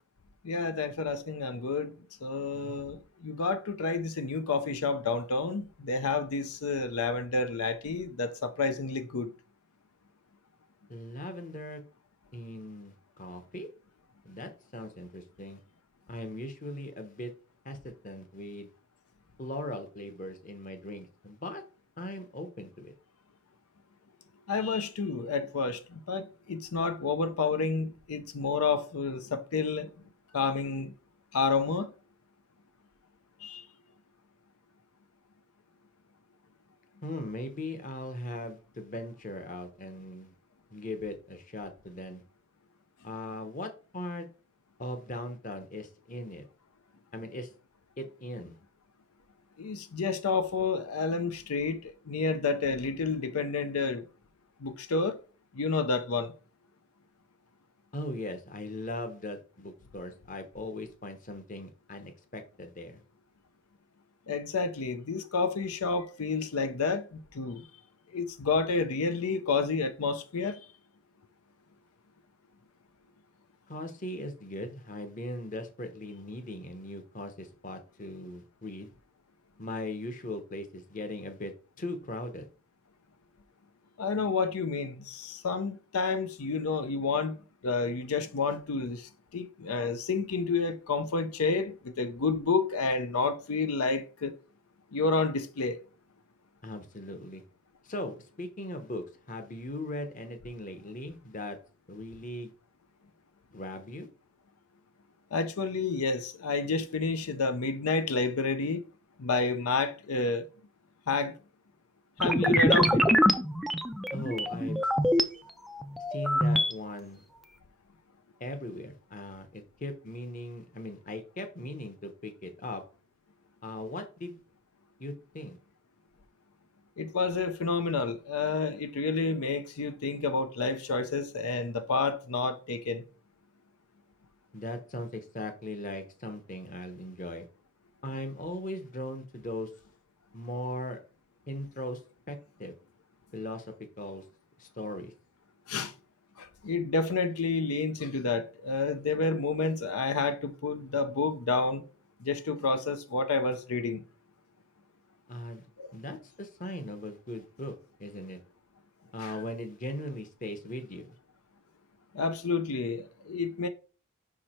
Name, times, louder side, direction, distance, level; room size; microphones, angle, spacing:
voice 1, 0.4-1.9 2.2-9.3 24.5-29.9 30.3-30.9 31.3-31.9 33.4-33.7 49.6-54.0 54.6-55.2 55.5-56.3 64.3-67.7 68.1-70.6 84.0-87.4 87.6-94.3 94.9-95.8 105.3-108.8 109.2-110.5 111.1-111.3 112.2-113.0 127.0-133.0 145.7-145.9 146.4-151.8 152.2-154.0 155.8-155.9 159.2-159.3 162.1-163.7, left 4 dB, 85° left, 0.6 m, -30 dB
voice 2, 10.9-11.8 12.3-13.7 14.2-15.6 16.1-17.3 17.6-18.7 19.4-21.6 22.0-22.9 37.0-40.3 40.7-42.2 43.0-44.3 44.8-46.4 47.1-47.5 48.0-48.6 57.9-63.0 73.7-78.9 79.6-81.5 81.8-82.5 96.6-97.4 97.8-101.6 101.9-102.5 103.5-104.1 114.1-114.9 116.1-117.2 118.4-122.8 123.6-124.4 125.0-125.6 134.5-137.5 138.0-139.7 140.3-141.0 141.5-142.0 142.3-142.7 143.3-144.2 144.6-145.1 155.3-155.7 155.9-157.7 158.0-158.4 159.1-161.1, left 1 dB, 35° left, 0.9 m, -39 dB
sound 1, 112.2-115.2 115.7-116.7, equal, ahead, 0.3 m, -25 dB
5.4 x 4.7 x 4.3 m
head